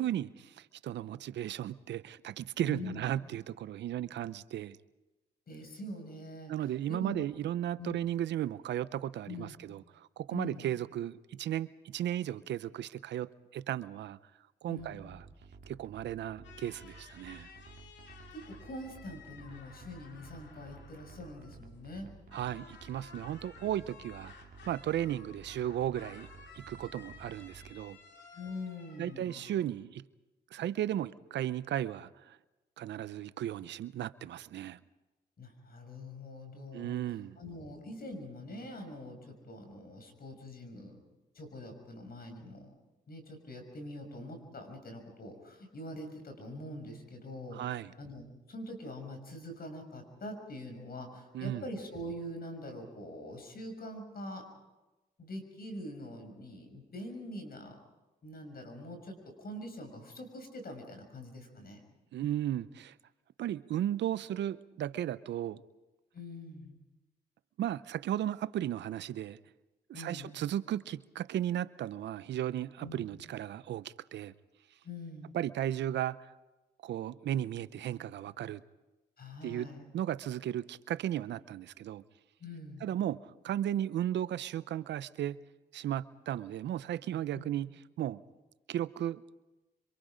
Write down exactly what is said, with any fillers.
風に人のモチベーションって焚きつけるんだうん。なっていうところを非常に感じて、ですよね。なのででも今までいろんなトレーニングジムも通ったことありますうん、けど、ここまで継うん、続いちねんいちねん以上継続して通えたのは、今回うん。は結構稀なケースでしたね。結構コンスタントにもう週にに、さんかい行ってらっしゃるんですもんね。はい、行きますね。本当多い時は、まあ、トレーニングで週ごぐらい行くこともあるんですけど、うだいたいん。週にい最低でもいっかい、にかいは必ず行くようにしなってますね。なるほうど。あん。の、以前にもね、あの、ちょっと、あの、スポーツジム、チョコザップの前にも、ね、ちょっとやってみようと思ったみたいなことを言われてたと思うんですけど、はい。あの、その時はあんまり続かなかったっていうのは、やっぱりうん。そういうなんだろう、こう、習慣化できるのに便利な、なんだろう、もうちょっとコンディションが不足してたみたいな感じですかね？うん。やっぱり運動するだけだと、うん。まあ、先ほどのアプリの話で、最初うん。続くきっかけになったのは、非常にアプリの力が大きくて、うん。やっぱり体重がこう目に見えて変化がわかるっていうはい。のが続けるきっかけにはなったんですけど、うん。ただもう完全に運動が習慣化してしまったので、もう最近は逆にもう記録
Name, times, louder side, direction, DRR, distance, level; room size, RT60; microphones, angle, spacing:
voice 1, 0.0-4.8 6.5-14.2 14.6-15.2 15.7-17.5 22.3-24.3 24.7-26.3 26.5-28.0 29.0-30.0 30.5-32.4 32.8-34.8 36.7-37.4 47.5-47.9 51.3-51.7 62.1-62.9 63.4-65.6 67.6-69.4 69.9-74.3 75.3-76.3 76.8-78.6 79.4-79.7 79.9-82.0 82.8-85.4 85.7-87.7 88.0-88.2 88.7-89.2, right 11 dB, 85° right, 16 dB, 0.7 m, -35 dB
voice 2, 2.6-3.1 5.5-7.2 7.8-8.0 9.3-9.6 10.3-10.7 14.7-15.0 18.3-22.1 28.3-29.4 35.4-41.0 41.3-42.7 43.1-47.6 48.0-54.4 55.2-57.8 58.2-61.8 66.1-66.7 69.9-70.4 72.8-73.1 74.8-75.4 79.2-79.8 82.4-82.9 87.3-87.5, left 1 dB, 60° left, 5 dB, 6.3 m, -44 dB
sound 1, 14.8-27.7, right 4 dB, 60° right, 2.3 m, -54 dB
sound 2, 16.4-22.0 22.3-29.7, left 5 dB, 85° left, 2.6 m, -55 dB
27.0 x 25.0 x 5.1 m, 1.1 s
cardioid pair, 55°, 18 cm